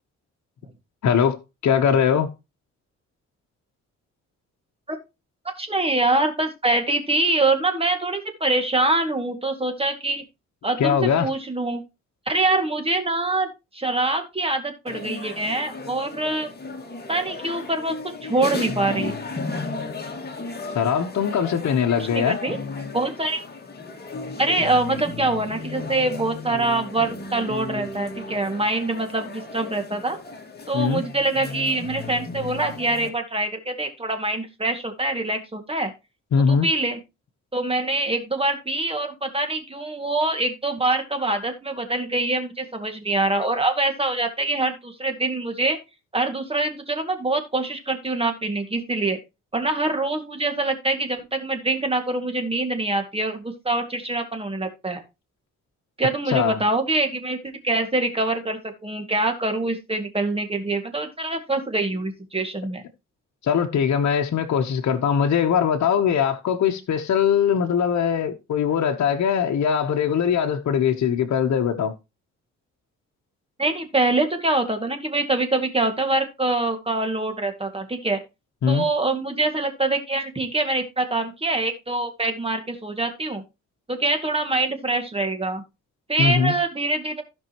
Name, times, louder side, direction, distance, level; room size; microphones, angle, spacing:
voice 1, 1.0-2.3 10.8-11.3 20.7-22.4 30.7-31.0 36.3-36.7 56.3-56.6 63.4-71.9 78.6-78.8 86.2-86.5, left 7 dB, 70° left, 1.0 m, -21 dB
voice 2, 5.6-10.2 10.6-11.8 12.3-13.5 13.7-16.5 17.1-18.0 18.2-19.1 22.0-22.6 22.9-23.4 24.4-30.2 30.7-35.9 36.4-37.0 37.5-45.8 46.1-49.2 49.5-55.0 56.0-62.8 73.6-78.2 78.7-83.4 83.9-85.6 86.1-87.2, right 2 dB, 20° right, 2.2 m, -24 dB
sound 1, 14.9-33.1, left 3 dB, 35° left, 2.1 m, -35 dB
16.0 x 5.4 x 3.0 m
cardioid pair, 90°, 29 cm